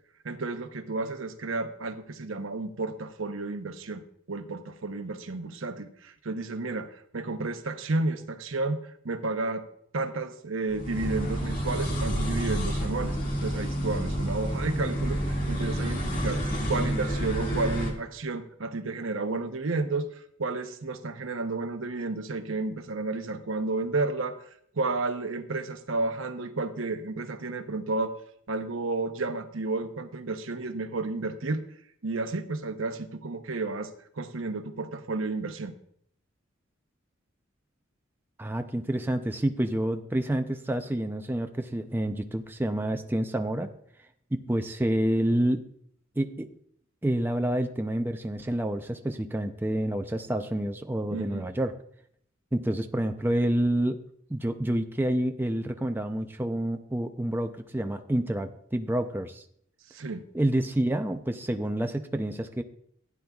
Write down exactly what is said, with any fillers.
Entonces, lo que tú haces es crear algo que se llama un portafolio de inversión o el portafolio de inversión bursátil. Entonces dices, mira, me compré esta acción y esta acción me paga tantas eh, dividendos mensuales o tantos dividendos anuales. Entonces ahí tú haces una hoja de cálculo y tienes que identificar cuál inversión o cuál acción a ti te genera buenos dividendos, cuáles no están generando buenos dividendos y hay que empezar a analizar cuándo venderla, cuál empresa está bajando y cuál te, empresa tiene de pronto algo llamativo en cuanto a inversión y es mejor invertir. Y así, pues así tú como que vas construyendo tu portafolio de inversión. Ah, qué interesante. Sí, pues yo precisamente estaba siguiendo a un señor que se- en YouTube que se llama Steven Zamora y pues él, e- e- él hablaba del tema de inversiones en la bolsa, específicamente en la bolsa de Estados Unidos o de Ujú. Nueva York. Entonces, por ejemplo, él, yo, yo vi que ahí él recomendaba mucho un, u- un broker que se llama Interactive Brokers. Sí, Él decía, o pues según las experiencias que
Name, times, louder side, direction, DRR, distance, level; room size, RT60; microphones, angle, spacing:
voice 1, 0.2-4.0 4.3-9.6 9.9-13.2 13.4-24.4 24.7-28.2 28.5-31.6 32.0-33.9 34.2-35.7 51.1-51.5 59.9-60.2, right 3 dB, 80° right, 8 dB, 0.8 m, -32 dB
sound 1, 10.7-17.9, equal, 45° left, 2.0 m, -29 dB
voice 2, 38.4-43.7 44.3-45.6 46.2-46.5 47.0-51.7 52.5-54.0 54.3-59.4 60.3-62.6, right 1 dB, 10° right, 6 dB, 0.5 m, -28 dB
15.5 x 9.5 x 2.4 m, 0.67 s
head